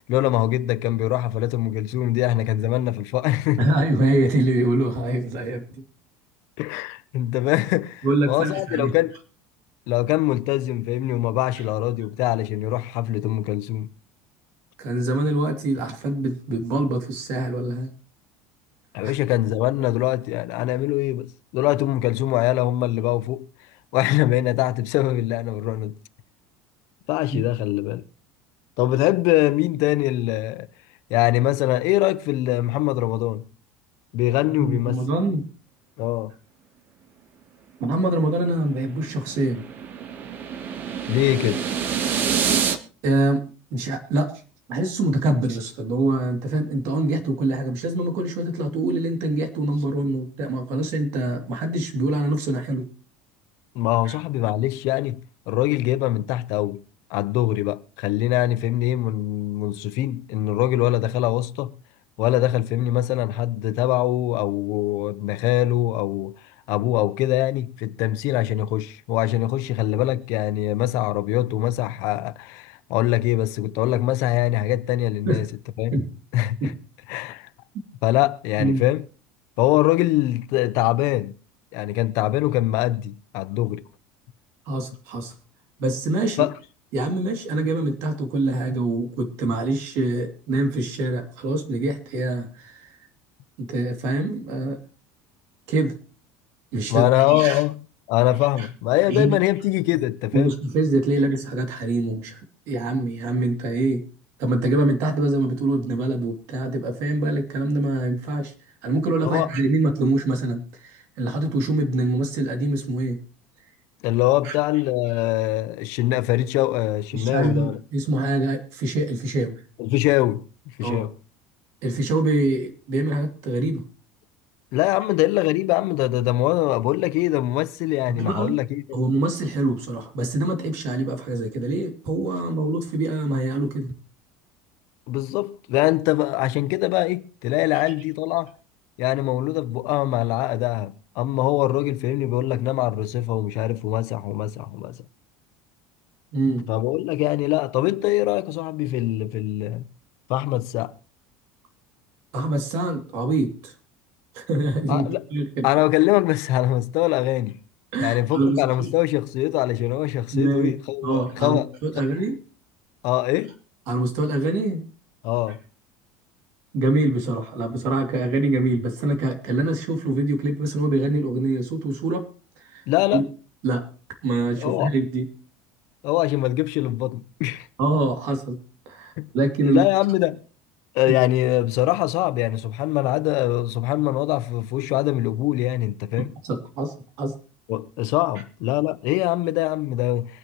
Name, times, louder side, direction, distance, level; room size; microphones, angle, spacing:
voice 1, 0.1-3.7 6.6-9.2 9.9-13.9 18.9-23.5 23.9-25.9 27.1-28.0 28.8-30.7 31.1-33.5 34.1-35.1 36.0-36.3 41.1-41.7 53.7-56.8 57.1-61.8 62.2-66.3 66.7-75.5 75.8-75.9 76.3-76.7 77.1-77.5 78.0-79.0 79.6-81.3 81.7-83.8 86.4-86.6 96.9-97.8 98.1-100.5 109.2-109.5 114.0-117.8 119.8-120.5 120.8-121.1 124.7-128.8 135.1-138.5 139.0-145.0 146.7-149.8 150.3-150.9 154.9-155.2 155.6-157.6 158.0-161.7 162.0-162.1 163.0-163.6 165.2-165.6 172.9-173.2 174.6-174.9 176.0-177.7 179.2-179.3 179.6-180.4 180.9-186.3 187.7-190.4, left 16 dB, 55° left, 0.6 m, -23 dB
voice 2, 3.6-5.8 8.0-8.9 14.8-17.9 19.0-19.1 27.3-27.4 34.6-35.5 37.8-39.6 43.0-43.4 43.7-44.3 44.7-52.9 54.0-54.2 75.3-75.4 75.9-76.1 76.6-76.8 78.6-78.9 84.7-85.3 85.8-86.5 86.9-92.9 93.6-94.8 95.7-95.9 96.7-97.6 98.6-98.7 99.1-99.3 100.3-102.4 102.7-104.0 104.4-108.5 108.8-113.2 114.4-114.5 117.1-119.5 120.8-121.0 121.8-123.8 128.1-128.6 128.9-133.9 146.3-146.6 152.3-153.7 154.3-155.7 157.9-158.9 160.3-160.7 161.0-162.4 163.9-164.9 166.7-172.3 172.6-172.8 173.1-173.2 173.6-173.8 174.2-175.3 177.8-178.6 178.9-179.8 186.4-187.3, right 2 dB, 50° right, 2.6 m, -24 dB
sound 1, 38.5-42.8, right 7 dB, 30° right, 1.0 m, -26 dB
24.5 x 9.5 x 3.0 m
cardioid pair, 170°, 6 cm